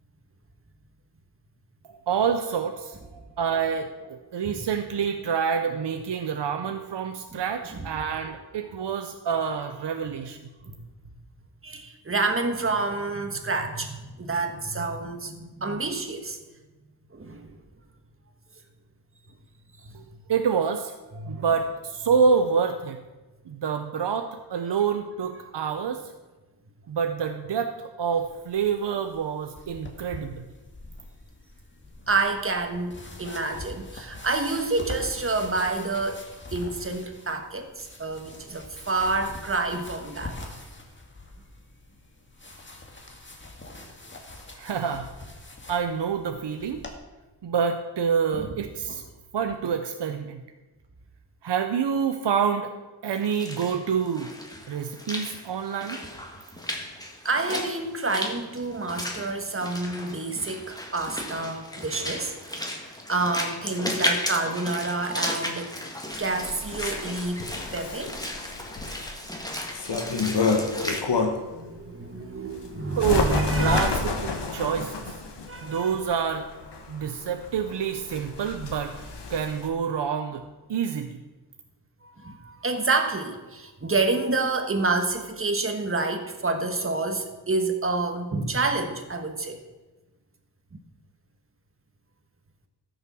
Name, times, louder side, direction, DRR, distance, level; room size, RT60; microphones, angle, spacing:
voice 1, 2.1-3.0 3.4-10.4 19.9-20.0 20.3-23.0 23.5-26.0 26.9-30.4 44.6-45.1 45.7-46.8 47.4-49.0 49.3-50.4 51.4-52.7 53.0-54.3 54.7-56.0 73.0-73.9 74.5-75.0 75.6-76.5 76.9-78.9 79.3-80.4 80.7-81.2, right 6 dB, 80° right, 7 dB, 0.8 m, -27 dB
voice 2, 11.6-16.4 17.1-17.5 19.8-19.9 21.1-21.4 24.6-24.8 32.1-36.2 36.5-40.4 48.3-48.5 48.9-49.0 57.2-65.7 66.2-67.4 67.7-68.1 71.5-74.0 75.5-76.0 82.0-89.6, right 3 dB, 30° right, 6 dB, 1.4 m, -28 dB
sound 1, 28.1-46.9, left 2 dB, 25° left, 1.9 m, -44 dB
Walk footsteps / Splash splatter, 53.2-71.0, left 1 dB, 10° left, 1.9 m, -35 dB
Bird, 66.1-71.6 72.0-79.7, left 4 dB, 80° left, 1.6 m, -30 dB
14.0 x 6.5 x 6.2 m, 1.2 s
wide cardioid pair, 90°, 42 cm